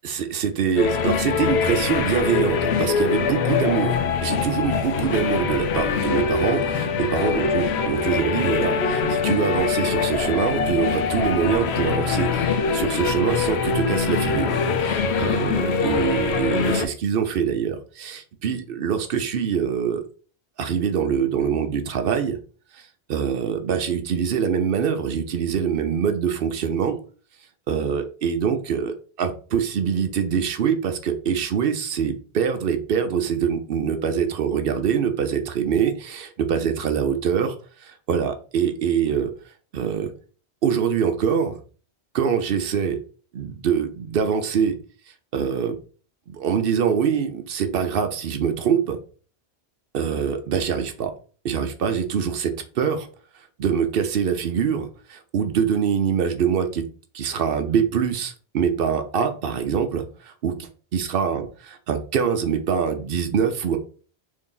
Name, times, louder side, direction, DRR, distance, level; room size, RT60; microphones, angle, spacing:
voice 1, 0.0-20.0 20.6-22.4 22.7-22.8 23.1-27.0 27.7-37.5 37.8-39.3 39.7-40.1 40.6-41.6 42.1-43.0 43.3-44.8 45.3-45.8 46.3-49.0 49.9-51.1 51.4-53.1 53.6-56.8 57.1-63.8, right 7 dB, 65° right, 8 dB, 0.8 m, -24 dB
South Kensington - Busker in station, 0.8-16.9, left 5 dB, 75° left, 0.8 m, -23 dB
3.6 x 2.6 x 3.8 m, 0.39 s
omnidirectional pair, 1.1 m